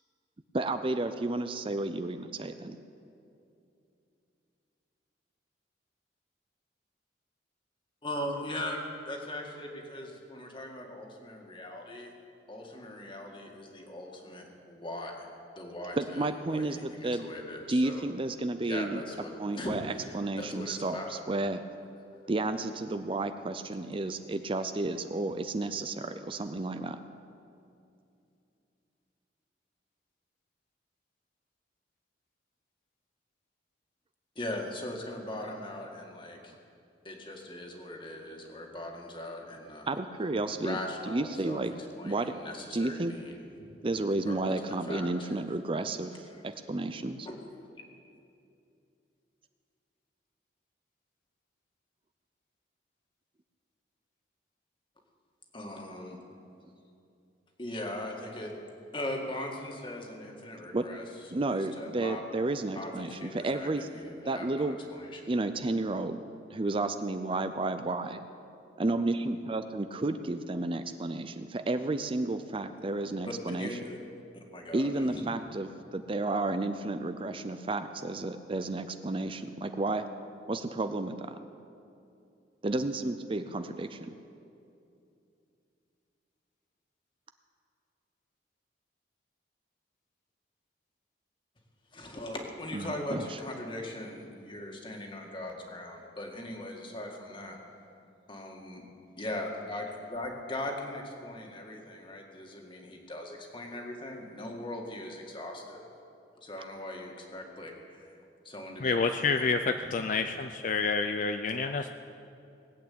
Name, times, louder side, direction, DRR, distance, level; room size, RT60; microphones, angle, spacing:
voice 1, 0.5-2.8 16.0-17.3 17.7-19.0 19.4-21.6 22.3-27.0 39.9-40.8 41.1-41.7 42.0-42.3 42.7-43.1 43.8-47.3 60.7-60.9 61.3-63.9 64.3-64.8 65.3-66.2 66.5-68.2 68.8-73.7 74.7-80.0 80.5-81.4 82.6-84.1 92.7-93.3, right 2 dB, 30° right, 9 dB, 0.5 m, -32 dB
voice 2, 8.0-8.8 9.1-12.1 12.5-15.3 15.6-18.1 18.6-21.2 23.8-23.9 34.4-36.5 37.0-40.0 40.6-41.6 42.0-44.0 44.3-45.3 46.3-46.4 47.2-47.4 55.5-56.2 57.6-58.5 58.9-61.0 61.4-62.2 62.8-65.3 73.2-74.0 74.3-75.2 91.9-97.6 98.3-98.8 99.2-105.9 106.4-108.2 108.4-109.5 109.8-109.9, left 1 dB, 30° left, 1 dB, 2.1 m, -40 dB
voice 3, 108.8-111.9, left 4 dB, 45° left, 7 dB, 0.5 m, -28 dB
19.5 x 8.5 x 8.7 m, 2.6 s
head